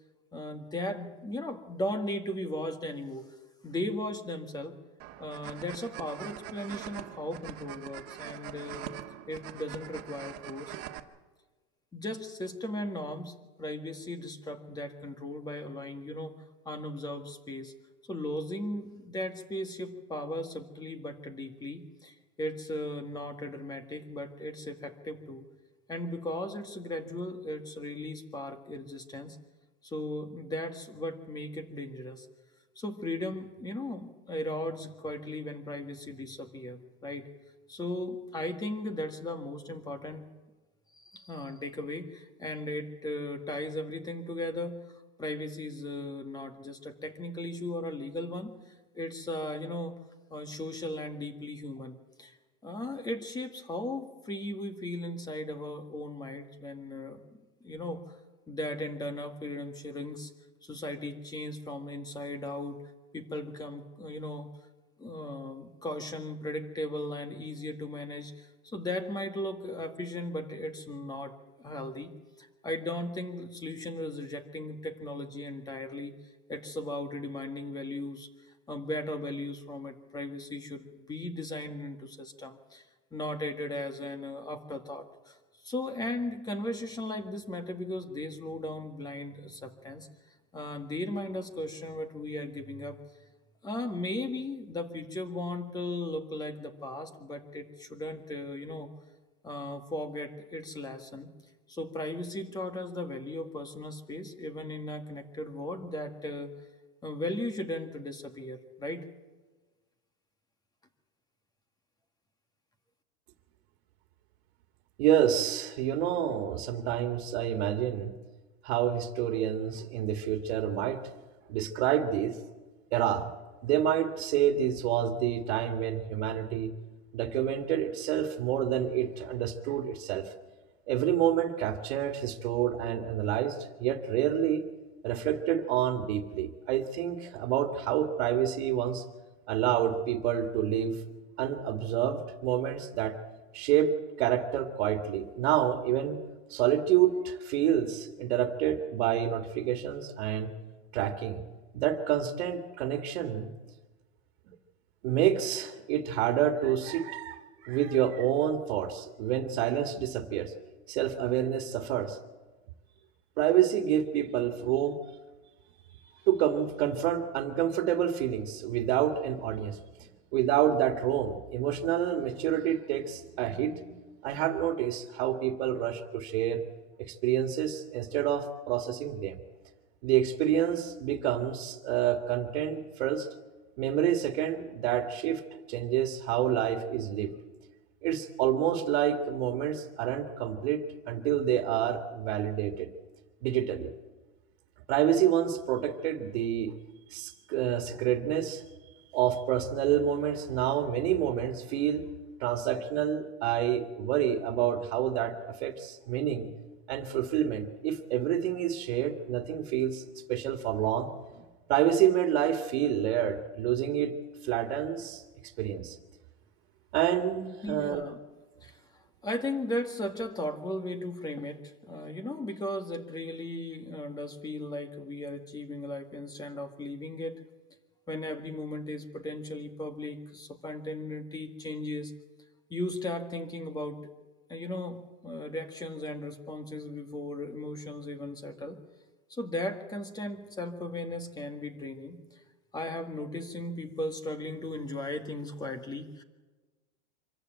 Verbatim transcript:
uh, that you know don't need to be watched anymore. They watch themselves. Uh, that's a power explanation of how control works, and uh, it doesn't require force. Just system and norms. Privacy disrupt that control by allowing you know unobserved space. So losing that space shift power subtly but deeply. It's uh, not a dramatic, but it's effective too. And because it's gradual, it's really spark resistance. So that's what make it dangerous. So freedom, you know, erodes quietly when privacy disappear, right? So I think that's the most important uh, takeaway, and it uh, ties everything together. Privacy is uh, not just a technical issue or a legal one. It's uh, you know uh, social and deeply human. Uh, it shapes how free we feel inside our own minds. When uh, you know that internal freedom shrinks, society changes from inside out. People become uh, you know uh, caution, predictable, and easier to manage. So that might look efficient, but it's not healthy. I don't think the solution is rejecting technology entirely. It's about demanding values, uh, better values from it. Privacy should be designed into system, not added as an uh, afterthought. So, and conversation like this matter because they slow down blind acceptance. Uh, they remind us question what we are giving up. Uh, maybe the future won't uh, look like the past, but it shouldn't, uh, you know, uh, forget its lesson. So privacy taught us the value of personal space, even in a connected world. That uh, uh, value shouldn't disappear, right? Yes, you know, sometimes I imagine how historians in the future might describe this era. They might say this was the time when humanity documented itself more than it understood itself. Every moment captured, stored, and analyzed, yet rarely reflected on deeply. I think about how privacy once allowed people to live unobserved moments that shaped character quietly. Now, even solitude feels interrupted by notifications and tracking. That constant connection makes it harder to sit with your own thoughts. When silence disappears, self awareness suffers. Privacy gives people room to com- confront uncomfortable feelings without an audience. Without that room, emotional maturity takes a hit. I have noticed how people rush to share experiences instead of processing them. The experience becomes uh, content first, memory second. That shift changes how life is lived. It's almost like moments aren't complete until they are validated digitally. Privacy once protected the sc- uh, sacredness of personal moments. Now, many moments feel transactional. I worry about how that affects meaning and fulfillment. If everything is shared, nothing feels special for long. Privacy made life feel layered. Losing it flattens experience. And uh, Yeah, I think that's such a thoughtful way to frame it, uh, you know, because it really uh, does feel like we are achieving life instead of living it. When every moment is potentially public, spontaneity changes. You start thinking about, uh, you know, uh, reactions and responses before emotions even settle. So that constant self-awareness can be draining. I have noticing people struggling to enjoy things quietly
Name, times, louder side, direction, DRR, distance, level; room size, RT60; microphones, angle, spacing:
voice 1, 0.3-3.4 3.6-4.8 5.2-8.9 9.3-10.7 11.9-16.3 16.7-17.7 18.1-25.4 25.9-29.4 29.8-32.3 32.8-37.3 37.7-40.3 40.9-44.9 45.2-50.0 50.3-52.4 52.6-57.2 57.6-58.2 58.5-60.3 60.6-64.5 65.0-76.1 76.5-82.8 83.1-85.4 85.6-90.1 90.5-93.0 93.6-98.9 99.4-101.3 101.7-106.5 107.0-109.1 217.6-218.2 218.6-227.4 228.1-232.1 232.7-234.0 234.5-238.8 239.3-242.4 242.7-246.2, left 1 dB, 10° left, 7 dB, 1.9 m, -37 dB
sound 1, 5.0-11.0, right 14 dB, 45° right, 1.7 m, -43 dB
voice 2, 115.0-118.1 118.6-121.0 121.5-122.4 122.9-123.3 123.6-126.7 127.1-130.3 130.9-134.7 135.0-139.1 139.5-141.0 141.4-143.2 143.5-146.2 146.5-150.5 150.9-151.4 151.7-153.5 155.0-160.5 160.9-162.2 163.4-165.0 165.9-169.8 170.3-176.6 177.0-179.4 180.0-183.3 183.8-185.4 185.7-187.3 188.0-192.9 193.4-193.9 194.9-196.7 197.1-198.6 199.1-202.0 202.4-206.5 206.9-210.0 210.3-211.1 211.7-214.1 214.4-215.2 215.6-216.0 216.9-218.0, right 10 dB, 65° right, 6 dB, 2.0 m, -28 dB
25.5 x 14.5 x 9.1 m, 1.2 s
supercardioid pair, 145°, 34 cm